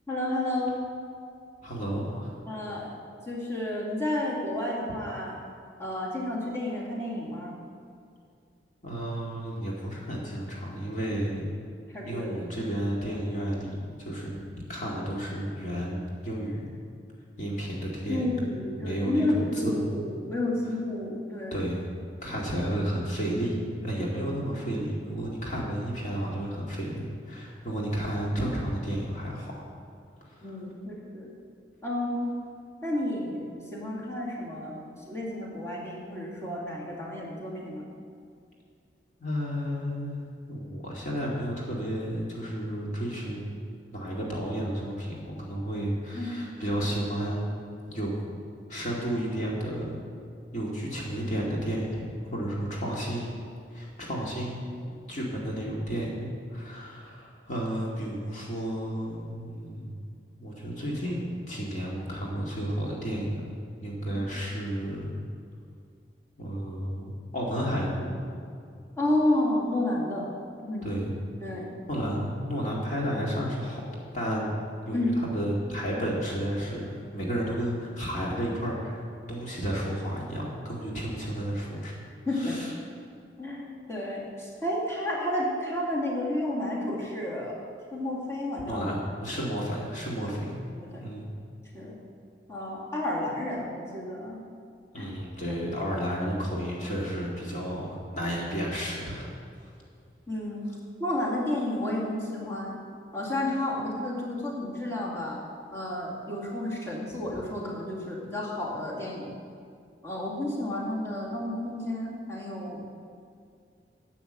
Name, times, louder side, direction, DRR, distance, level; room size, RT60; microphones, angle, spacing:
voice 1, 0.1-0.8 2.5-2.9 3.3-5.3 5.8-7.6 11.9-12.3 18.1-21.6 30.4-31.4 31.8-32.3 32.8-37.9 46.1-46.5 69.0-70.3 70.7-70.9 71.4-72.0 74.9-75.1 82.3-82.6 83.4-87.5 87.9-88.8 90.7-91.0 91.7-92.0 92.5-94.4 95.0-95.1 95.5-95.6 100.3-100.7 101.0-102.8 103.1-105.4 105.7-109.3 110.0-112.8, left 1 dB, 15° left, -5 dB, 2.4 m, -31 dB
voice 2, 1.6-2.4 8.8-11.5 12.0-16.7 17.4-18.5 18.7-20.1 21.5-21.9 22.2-29.5 30.2-30.5 39.2-43.7 43.9-47.5 47.9-48.1 48.7-50.0 50.5-53.4 53.7-54.7 55.1-60.0 60.4-63.4 63.8-65.2 66.4-68.3 70.8-71.2 71.9-73.8 74.1-82.0 82.4-82.7 88.6-89.0 89.2-90.6 91.0-91.3 94.9-99.3 99.6-99.7, equal, 45° left, -4 dB, 2.2 m, -32 dB
11.0 x 8.6 x 7.6 m, 2.3 s
head